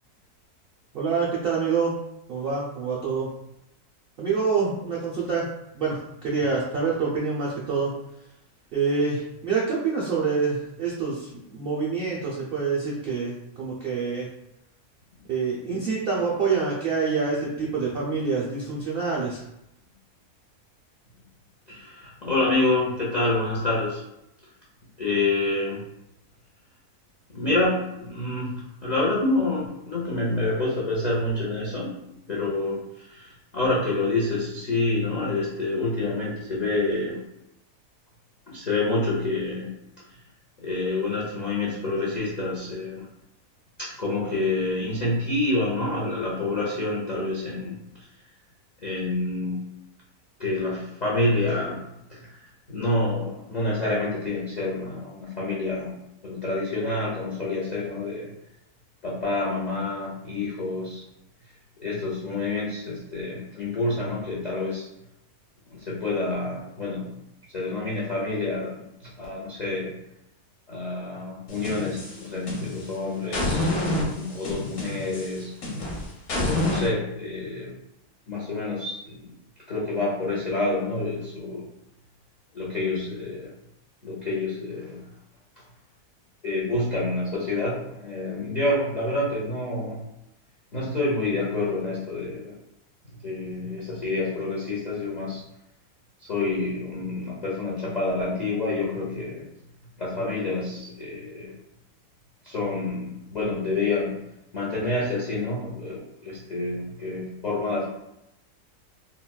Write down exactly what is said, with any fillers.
Hola, ¿qué tal, amigo? ¿Cómo va? ¿Cómo va todo? Amigo, una consulta. Bueno, quería saber tu opinión más que todo. Eh, mira, ¿qué opinas sobre estos movimientos? Se puede decir que como que eh, incitan o apoyan a que haya este tipo de familias disfuncionales. Hola amigo, ¿qué tal? Buenas tardes. Eh, Mira, mm, la verdad no, no que me, me he puesto a pensar mucho en eso, pero ahora que lo dices, sí, ¿no? Este, últimamente se ve, se ve mucho que eh, bueno, estos movimientos progresistas eh, como que incentivan, ¿no? a la, la población tal vez en, en que la familia no, no necesariamente tiene que ser una, una familia pues, tradicional como solía ser, ¿no? De papá, mamá, hijos. Estos movimientos este, impulsan, ¿no? Que tal vez se pueda, bueno, se denomine familia, a, no sé, a uniones, no sé, entre dos hombres o dos mujeres, o no sé, eh, más o menos creo que va por ese lado, ¿no? Eso, lo que ellos, eh, lo que ellos eh, eh, buscan en la sociedad. Eh, yo la verdad que no, no estoy muy de acuerdo en esto de, de esas ideas progresistas, yo más soy una persona chapada a la antigua y yo creo que las familias eh, son, bueno, deberían mantenerse así, ¿no? Eh, Este, que formadas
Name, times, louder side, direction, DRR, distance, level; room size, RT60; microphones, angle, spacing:
voice 1, 0.9-2.0 2.3-3.3 4.2-5.5 5.7-7.9 8.7-14.3 15.3-19.4, right 5 dB, 80° right, -4 dB, 0.5 m, -26 dB
voice 2, 21.7-24.0 25.0-25.8 27.3-32.0 32.3-37.2 38.5-39.7 40.6-43.1 43.8-47.8 48.8-49.7 50.4-51.8 52.1-52.4 52.7-58.3 59.0-61.0 61.8-64.9 65.7-67.1 67.5-68.8 69.2-69.9 70.7-75.5 76.3-77.7 78.3-79.3 79.7-81.7 82.5-83.5 84.0-85.0 86.4-90.0 90.7-92.5 93.2-95.4 96.2-99.5 100.0-101.5 102.4-104.2 104.5-107.9, left 2 dB, 85° left, -6 dB, 0.3 m, -28 dB
sound 1, 71.5-72.9 73.3-76.9, left 1 dB, 60° left, 1.1 m, -28 dB
3.8 x 2.2 x 2.2 m, 0.85 s
omnidirectional pair, 1.6 m